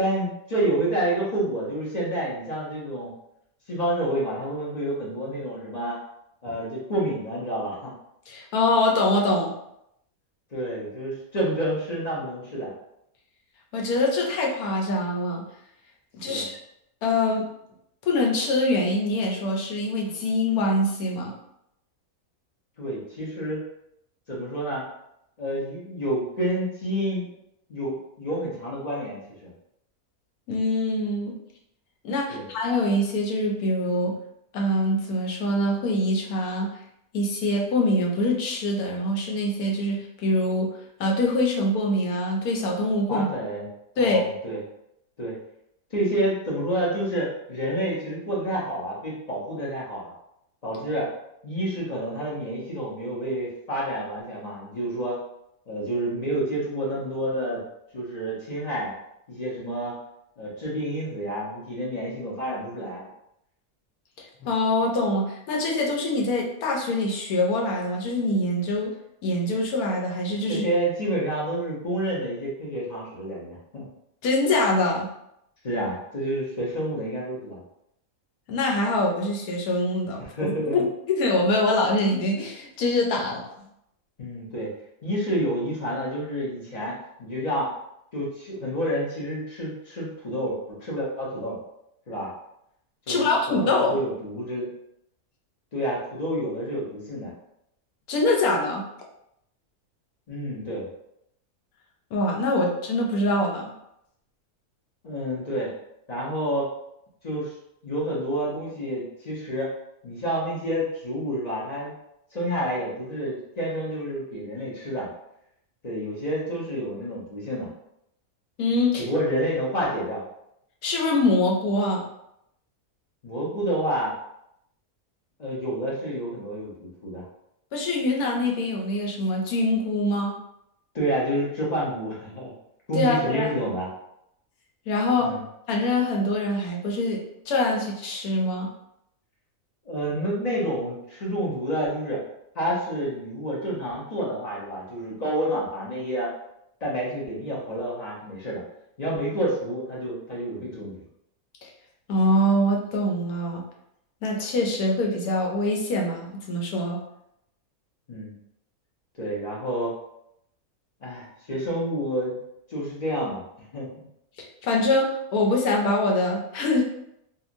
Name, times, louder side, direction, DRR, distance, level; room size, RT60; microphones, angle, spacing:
voice 1, 0.0-3.1 3.7-6.0 6.4-7.9 10.5-12.7 16.3-16.5 22.8-23.6 24.3-24.8 25.4-27.3 27.7-29.5 32.3-32.5 43.1-43.7 44.0-44.6 45.2-45.4 45.9-50.1 50.6-51.1 51.4-55.2 55.7-57.6 57.9-58.9 59.3-59.9 60.4-63.1 70.5-73.9 75.6-77.6 80.2-80.8 84.2-84.7 85.0-86.9 87.2-87.7 88.1-91.6 92.1-92.3 93.1-94.7 95.7-97.3 100.3-100.9 105.0-105.7 106.1-106.7 107.2-107.5 107.8-109.7 110.0-111.9 112.3-115.1 115.8-117.7 119.0-120.2 123.2-124.1 125.4-127.2 130.9-132.5 132.9-133.9 135.2-135.4 139.9-142.2 142.5-146.3 146.8-148.6 149.0-151.0 158.1-158.3 159.1-159.9 161.0-162.4 162.7-163.4 163.7-164.0, right 1 dB, 40° left, -6 dB, 0.6 m, -29 dB
voice 2, 8.3-9.5 13.7-15.5 16.1-16.6 17.0-17.5 18.1-21.3 30.5-31.3 32.0-34.1 34.5-36.7 37.1-40.7 41.0-43.3 44.0-44.2 64.2-68.9 69.2-70.6 74.2-75.1 78.5-83.4 93.1-94.0 98.1-98.8 102.1-103.7 118.6-119.1 120.8-122.0 127.7-130.3 132.9-133.5 134.9-135.3 135.7-137.2 137.5-138.7 151.6-151.7 152.1-153.6 154.2-157.0 164.6-166.8, left 2 dB, 85° left, 0 dB, 1.1 m, -24 dB
2.8 x 2.4 x 2.4 m, 0.78 s
omnidirectional pair, 1.5 m